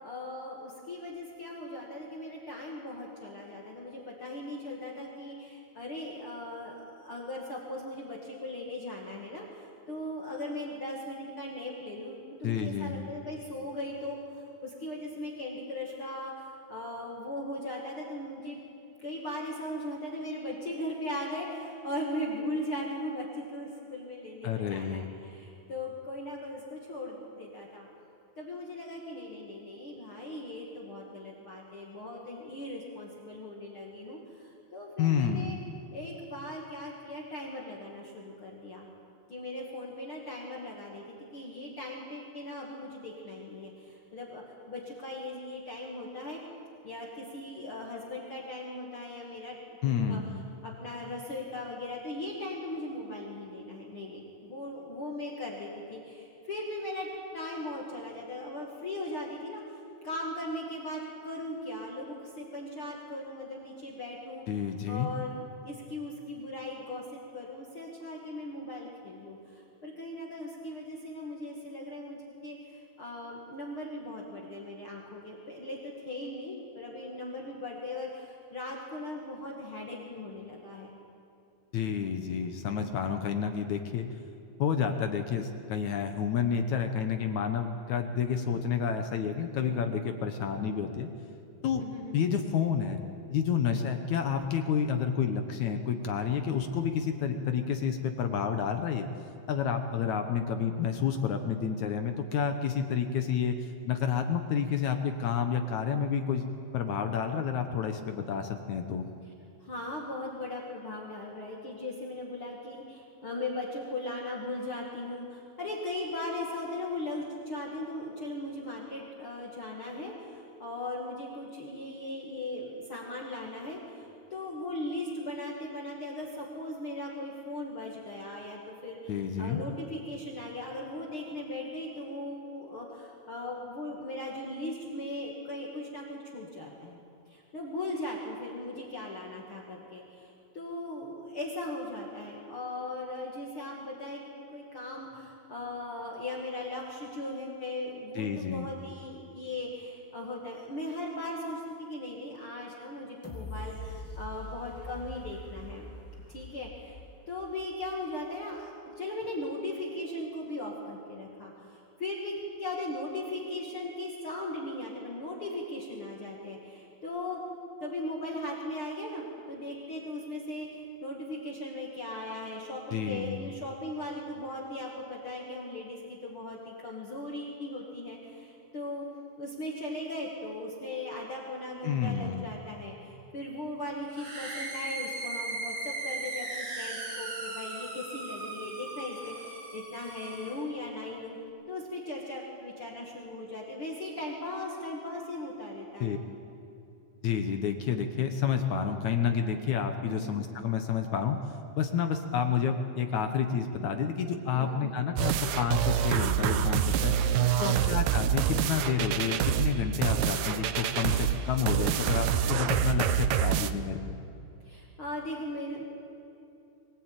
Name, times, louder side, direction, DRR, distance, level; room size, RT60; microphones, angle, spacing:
voice 1, 0.0-18.6 19.0-27.9 28.4-35.6 35.9-38.9 39.3-46.4 46.8-49.6 49.8-50.2 50.6-57.1 57.3-64.4 64.9-80.9 89.6-89.9 91.7-92.2 93.7-93.9 109.6-137.0 137.3-155.9 156.3-157.0 157.3-167.4 167.8-179.0 179.4-191.4 191.7-196.2 200.0-200.4 204.5-204.8 207.0-207.9 214.6-215.8, left 1 dB, 40° left, -2 dB, 2.6 m, -38 dB
voice 2, 12.4-12.9 24.4-25.1 35.0-35.6 49.8-50.3 64.5-65.1 81.7-84.1 84.6-91.1 91.6-91.8 92.1-93.0 93.3-99.1 99.5-103.6 103.8-106.5 106.7-109.1 129.1-129.6 148.2-148.7 172.9-173.4 181.8-182.5 196.0-196.2 197.2-201.4 201.7-207.1 207.6-214.2, left 7 dB, 65° left, 6 dB, 2.0 m, -29 dB
sound 1, 153.2-158.1 158.6-158.7, left 1 dB, 5° left, 1.8 m, -43 dB
sound 2, 184.1-190.7, right 2 dB, 35° right, 3.6 m, -38 dB
sound 3, 205.2-213.7, right 9 dB, 85° right, 1.6 m, -27 dB
24.0 x 18.5 x 9.0 m, 2.7 s
omnidirectional pair, 4.4 m